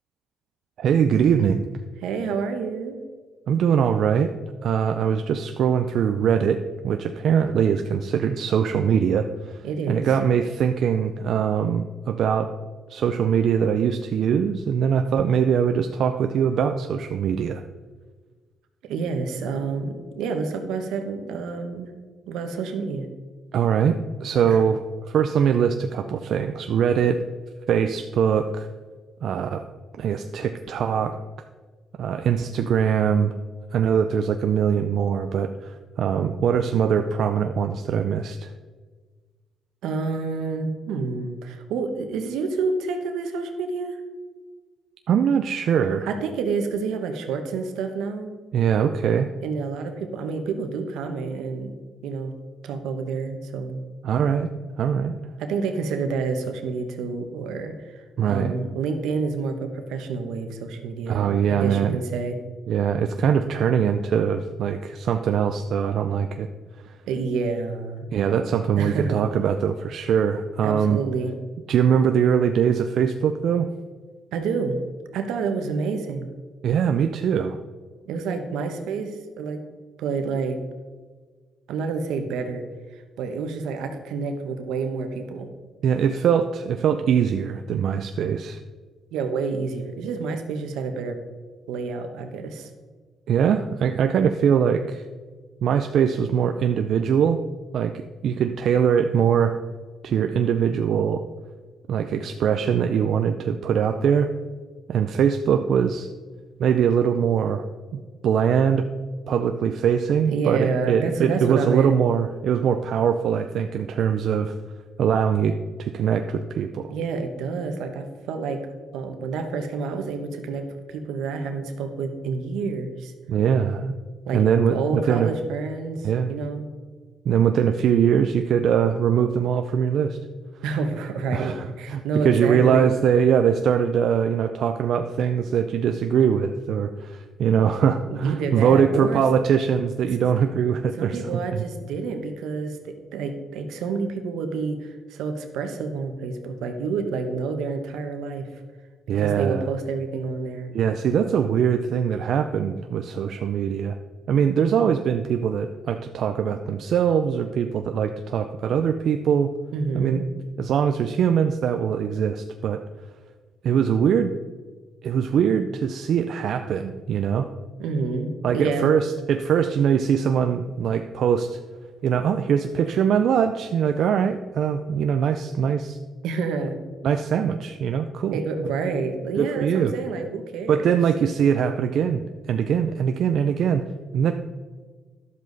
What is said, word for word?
Hey, good evening. Hey, how are you? I'm doing all right. Uh, I was just scrolling through Reddit, which apparently is considered social media, It and it is. got me thinking um, about social media that I used to use, and then I thought maybe I would just talk with you about social media. Yes. Um, yeah, let's talk about seven um about social media. All right. So first, let me list a couple things: Reddit, Facebook, uh, I guess TikTok, uh, Instagram. I know that there's like a million more, but um, what are some other prominent ones that I missed? Um, hmm. Well, is YouTube technically social media? I'm not I sure. think it is because they have like shorts and stuff now. Yeah, okay. And a lot of people, I mean, people do comment and, you know, talk over there. So All right. All right. I think they consider that as social media too. Or Right. um, LinkedIn is more of a professional way of social media, Oh I yeah, guess you can man. say. Yeah, it's kind of turning into like something else though. I don't like it. Yeah, Yeah, that's something we can talk about though for sure. Um, absolutely. do you remember the early days of Facebook though? I do. I thought it was amazing. Yeah, me too. It was like MySpace, like, but like, I'm not gonna say better, but it was just like I could connect with way more people. Yeah, it felt it felt easier than MySpace. Yeah, way easier. It's just MySpace just had a better layout, I guess. Yeah, I, I kind of feel like MySpace was more individual. Like you could tailor it more to your individual like expression that you wanted to put out there. And Facebook was maybe a little more bland, publicly facing, but it, Yeah, it, that's it, it that's what I was a little meant. more, it was more powerful, I think, in terms of allowing you to connect with people. Yeah, it does. Like I felt like uh, when that first came out, I was able to connect with people that I haven't spoke with in years, Yeah. like And then with, old within college a, friends, yeah. you know. And then within a few years, you could uh, remove them all from your list Right. No, because you exactly. realize they, yeah, they started, uh, you know, talking about things that you disagree with, or, you know, Either that voting for or s- politicians that you s- don't agree with, some or people I something. just didn't because they, like like so many people would be so expressive on Facebook. Like you would like know their entire life because they would Yeah, post everything on there. yeah. See, that's a weird thing that happened with social media. I mean, there's always been people that like to talk about themselves, or people that like to talk about other people. I mean, Hmm. as long as there's humans, that will exist. But it was a weird it was weird to see it happen, you know? Hmm. Like at Yeah. first, at first, you know, you see someone like post, you know, oh, here's a picture of my lunch. And you're like, all right, uh, you know, nice, nice, nice sandwich, you know, It- cool. right. Good Yeah, for that's what I'm saying. you. Like, who But then cares? like you see it happen again and again and again and again. And then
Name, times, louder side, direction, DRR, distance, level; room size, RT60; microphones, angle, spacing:
voice 1, 0.8-1.6 3.5-4.3 4.6-12.5 12.9-17.6 23.5-27.2 27.7-28.7 29.2-29.6 30.0-31.2 32.0-33.3 33.7-38.5 45.1-46.1 48.5-49.3 54.0-54.5 54.8-55.1 58.2-58.5 61.1-62.0 62.7-66.5 66.9-67.0 68.1-71.0 71.7-73.7 76.6-77.6 85.8-88.6 93.3-95.0 95.6-97.4 97.7-99.6 100.0-101.3 101.9-104.3 104.9-106.1 106.6-107.6 107.9-108.9 109.3-114.5 115.0-116.9 123.3-124.0 124.3-125.3 126.0-126.3 127.2-130.2 131.3-141.2 141.5-141.6 149.1-149.7 150.7-154.0 154.3-159.5 159.9-160.2 160.6-162.8 163.6-164.3 165.0-167.5 168.4-171.6 172.0-176.0 177.0-178.4 179.4-179.9 180.7-183.9 184.1-184.3, right 7 dB, 70° right, 7 dB, 0.5 m, -22 dB
voice 2, 2.0-3.0 9.6-10.1 18.8-21.9 22.3-23.1 24.4-24.6 39.8-44.0 46.1-48.3 49.4-51.7 52.0-52.3 52.6-53.8 55.4-62.4 67.0-68.0 68.8-69.2 70.6-71.3 74.3-74.8 75.1-76.3 78.0-79.6 80.0-80.6 81.7-82.7 82.9-85.5 89.1-91.2 91.7-92.7 110.3-111.9 116.9-118.7 118.9-123.1 124.2-124.4 124.7-126.7 130.6-133.0 138.1-139.2 140.2-140.3 141.0-148.5 149.1-150.7 159.7-160.3 167.8-168.9 176.2-176.8 178.3-181.0, right 4 dB, 85° right, 7 dB, 1.1 m, -28 dB
11.0 x 7.4 x 4.0 m, 1.4 s
cardioid pair, 90°, 0 cm